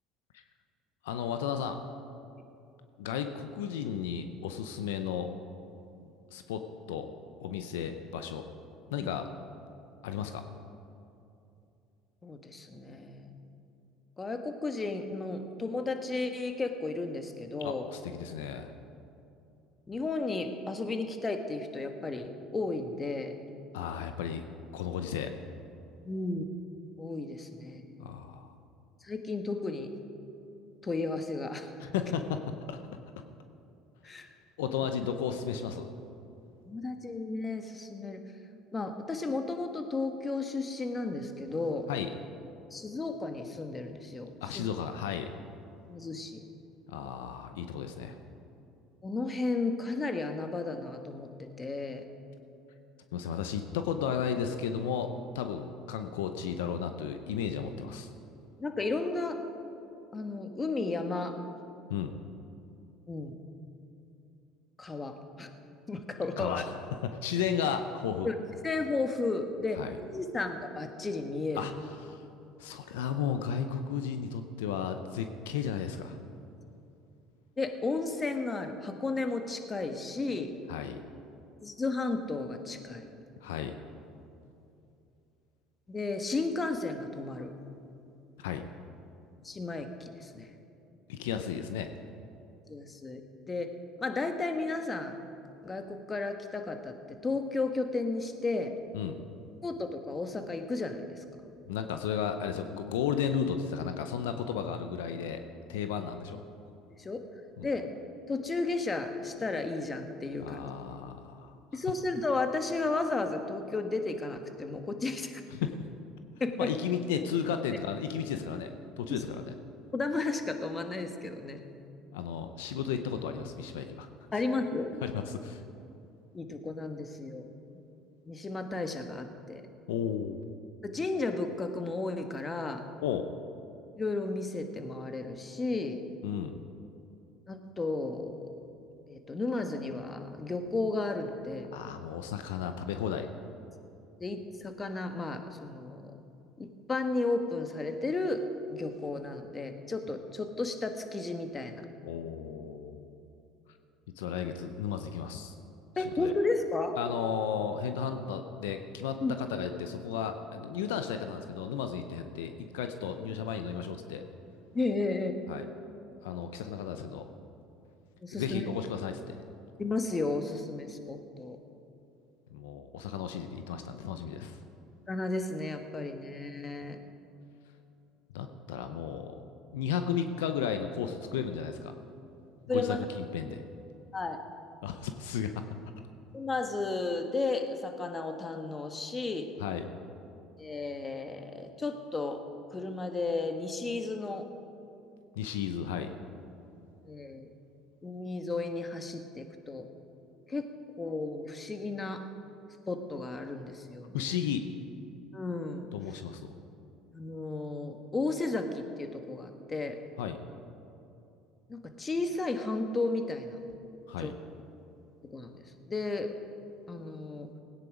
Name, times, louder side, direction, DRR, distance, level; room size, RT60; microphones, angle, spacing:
voice 1, 1.0-1.8 3.0-5.3 6.3-7.1 7.4-8.5 8.9-9.3 10.0-10.4 17.6-18.7 23.7-24.5 24.7-25.3 28.0-28.5 31.8-32.4 32.7-32.8 34.6-35.9 41.9-42.1 44.4-45.3 46.9-48.2 53.1-58.1 61.9-62.1 66.4-66.6 67.2-68.3 69.8-70.0 71.5-71.7 72.0-72.2 72.6-76.2 80.7-81.0 83.4-83.8 88.4-88.7 91.1-91.9 98.9-99.2 101.7-105.4 105.7-106.4 107.6-107.7 110.4-111.5 115.5-115.7 116.6-118.7 119.0-119.5 122.1-124.1 125.0-125.6 129.9-130.4 133.0-133.3 136.2-136.6 141.7-143.3 152.0-153.1 154.2-155.5 156.2-156.3 157.0-164.2 165.5-165.7 166.2-167.3 168.4-169.4 172.5-174.6 178.3-179.4 179.7-182.0 182.7-183.6 184.8-185.6 189.6-189.9 195.4-196.1 204.1-204.7 205.9-206.5 210.2-210.4 214.1-214.3, left 8 dB, 85° left, 8 dB, 0.6 m, -34 dB
voice 2, 12.2-13.4 14.2-17.9 19.9-23.4 26.0-26.4 27.0-28.1 29.0-29.9 30.8-31.7 34.0-34.3 36.6-38.2 38.7-41.9 42.7-44.7 45.9-46.4 49.0-51.3 51.6-52.0 58.6-59.4 60.1-61.4 63.1-63.3 64.8-65.5 65.9-66.7 68.2-68.3 68.6-71.7 77.6-80.5 81.6-83.0 85.9-87.5 89.4-90.5 92.7-93.2 93.5-93.7 94.0-95.2 95.6-98.7 99.6-101.2 107.0-107.2 107.6-108.0 108.3-110.7 111.7-115.4 116.4-116.7 119.1-119.2 119.9-121.6 124.3-125.0 126.3-127.5 128.3-129.6 130.8-132.9 134.0-136.0 137.5-138.5 139.1-141.7 144.2-146.2 146.6-151.8 156.0-157.0 159.2-159.3 164.7-165.3 168.2-168.6 169.8-171.6 175.1-177.0 182.7-183.0 184.1-184.4 186.3-189.5 190.6-192.4 192.7-194.5 197.0-197.5 198.0-199.8 200.5-200.7 201.0-202.2 202.9-204.4 205.3-205.9 207.1-210.0 211.7-213.6 214.2-214.3 215.3-216.3 216.9-217.5, left 3 dB, 25° left, 6 dB, 1.3 m, -33 dB
17.0 x 9.7 x 5.0 m, 2.7 s
supercardioid pair, 80°, 0 cm